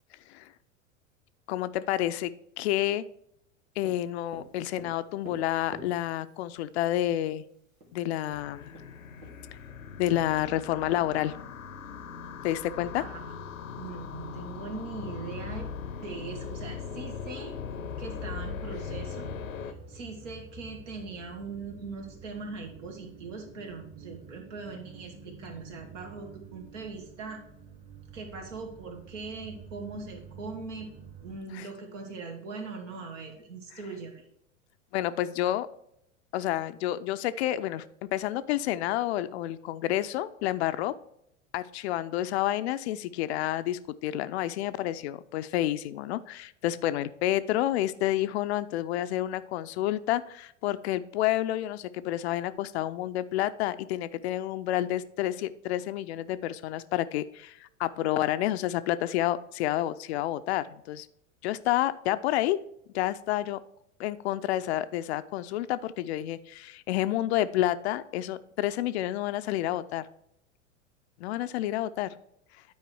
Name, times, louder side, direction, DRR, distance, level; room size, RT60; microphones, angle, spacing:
voice 1, 1.5-3.0 3.8-7.4 7.9-8.7 10.0-11.4 12.4-13.0 31.5-31.7 34.9-35.7 36.3-41.0 41.5-61.1 61.4-62.6 62.9-63.6 64.0-70.1 71.2-72.1, left 13 dB, 55° left, 13 dB, 0.5 m, -29 dB
Tap, 3.8-6.4 7.4-7.5 7.8-7.9 8.3-9.7, right 1 dB, 90° right, 2.5 m, -47 dB
sound 1, 8.3-19.7, left 6 dB, 80° left, 0.8 m, -40 dB
voice 2, 13.8-15.7 15.9-17.6 18.0-19.3 19.7-27.4 28.1-30.9 31.2-34.3, right 4 dB, 65° right, 3 dB, 2.0 m, -41 dB
sound 2, 17.8-31.4, right 5 dB, 15° right, 1.3 m, -49 dB
9.4 x 4.8 x 4.6 m, 0.75 s
hypercardioid pair, 90°, 40 cm